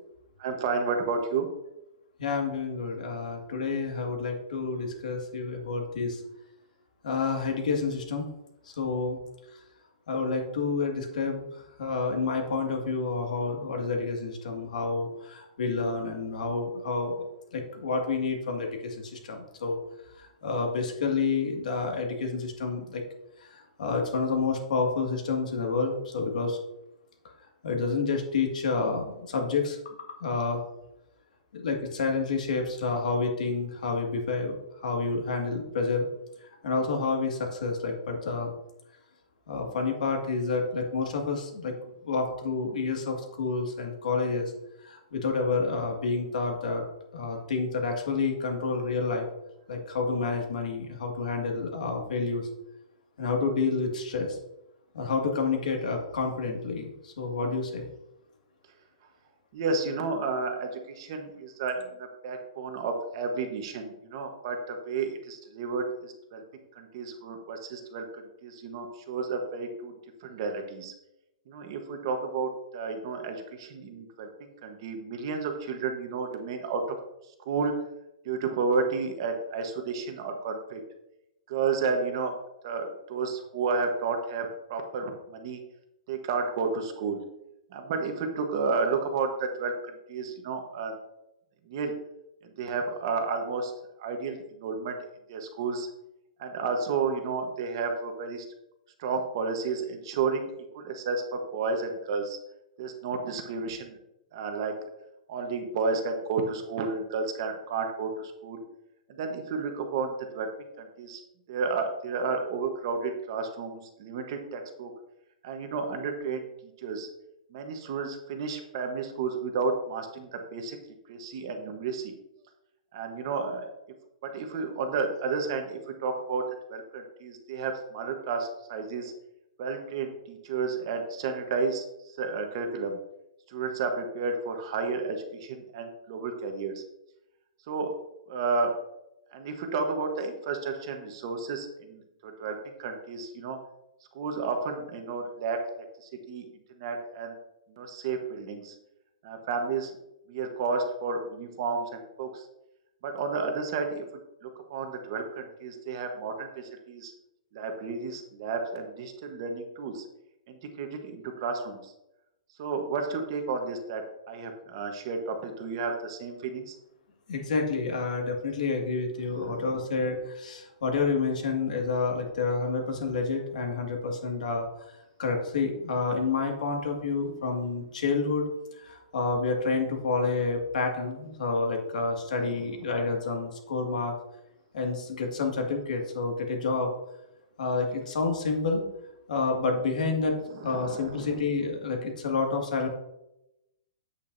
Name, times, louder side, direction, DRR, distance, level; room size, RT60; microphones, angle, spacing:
voice 1, 0.4-1.5 59.5-66.4 66.7-69.9 70.2-70.9 71.5-77.0 77.2-77.7 78.2-80.8 81.5-82.3 82.6-85.6 86.1-87.2 87.7-90.9 91.6-91.9 92.4-93.7 94.0-95.0 95.3-95.9 96.4-98.5 99.0-102.4 102.8-104.0 104.3-104.7 105.3-108.6 109.1-110.5 110.8-111.2 111.5-114.9 115.4-116.5 116.8-117.1 117.5-120.8 121.1-122.1 122.9-123.7 124.2-126.4 126.7-129.1 129.6-133.0 133.5-136.8 137.7-137.9 138.3-138.7 139.3-143.6 144.1-145.6 146.0-147.4 147.7-148.8 149.2-150.0 150.3-152.5 153.0-157.1 157.5-160.1 160.5-161.9 162.6-166.8 169.2-169.8 182.6-182.8 190.5-191.4, right 4 dB, 35° right, 5 dB, 1.1 m, -32 dB
voice 2, 2.2-6.2 7.0-8.3 8.7-9.2 10.1-11.5 11.8-19.8 20.2-23.0 23.4-26.6 27.6-30.0 30.2-30.6 31.5-36.1 36.6-38.5 39.5-41.7 42.0-44.5 44.8-46.8 47.1-49.3 49.7-52.5 53.2-54.4 54.9-57.9 167.3-174.7 175.2-178.5 178.8-184.1 184.7-186.9 187.6-188.8 189.3-190.3 190.6-192.9, left 4 dB, 75° left, 2 dB, 2.0 m, -29 dB
8.8 x 8.5 x 2.7 m, 0.87 s
hypercardioid pair, 175°, 4 cm